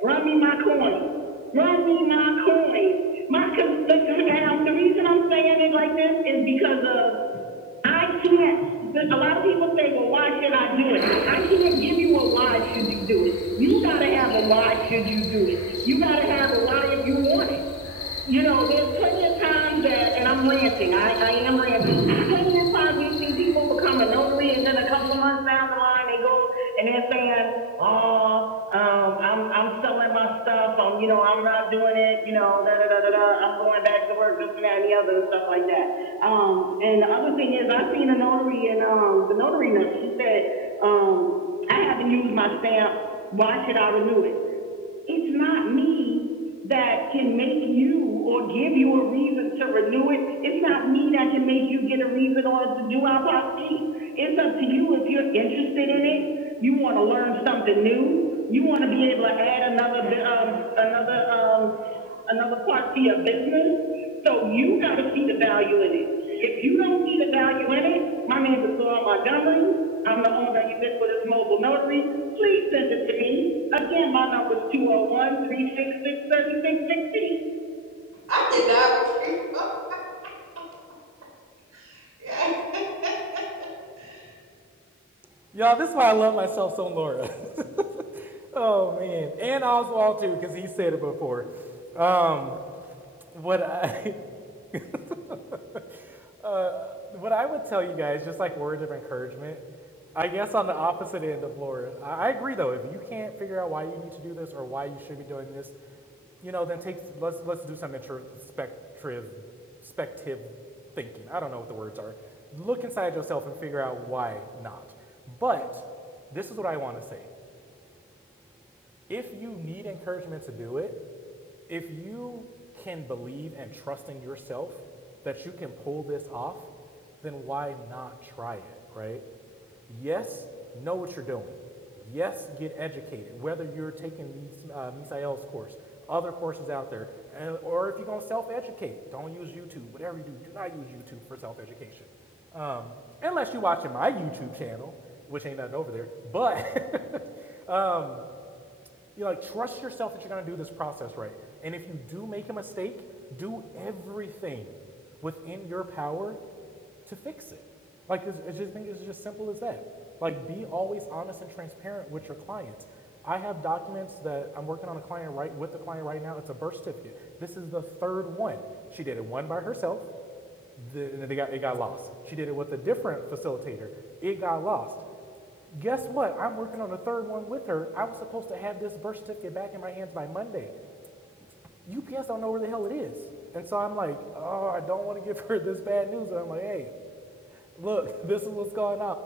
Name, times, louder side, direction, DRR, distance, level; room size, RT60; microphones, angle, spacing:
voice 1, 0.0-0.9 1.5-3.0 3.3-7.2 7.8-13.3 13.6-15.5 15.8-17.6 18.3-27.5 27.8-28.4 28.7-41.3 41.7-42.9 43.3-44.3 45.1-46.2 46.6-58.2 58.5-68.0 68.3-69.7 70.0-72.0 72.4-73.4 73.7-77.4, right 3 dB, 40° right, 6 dB, 0.8 m, -21 dB
sound 1, 11.0-25.2, left 4 dB, 90° left, 1.2 m, -35 dB
voice 2, 78.3-79.6 81.7-83.7 84.0-84.3, right 1 dB, 90° right, -2 dB, 2.0 m, -25 dB
voice 3, 85.5-87.8 88.1-92.6 93.3-94.1 95.1-95.4 95.7-99.6 100.1-105.7 106.4-108.2 108.6-108.7 109.0-109.3 109.8-110.5 111.0-112.1 112.5-114.8 115.3-115.8 116.3-117.3 119.1-120.9 121.7-122.4 122.7-124.7 125.2-126.5 127.2-129.2 129.9-130.4 130.7-131.5 132.0-135.7 136.1-142.0 142.5-142.9 143.2-144.9 145.3-148.2 149.2-151.4 151.6-152.9 153.3-154.7 155.2-156.4 157.1-157.6 158.1-159.8 160.2-162.8 163.2-167.1 167.4-168.6 168.9-170.0 170.8-173.9 174.2-174.9 175.7-180.7 181.9-183.3 183.5-186.9 187.5-189.1, right 1 dB, 10° right, 10 dB, 0.3 m, -31 dB
11.0 x 4.7 x 5.6 m, 2.5 s
head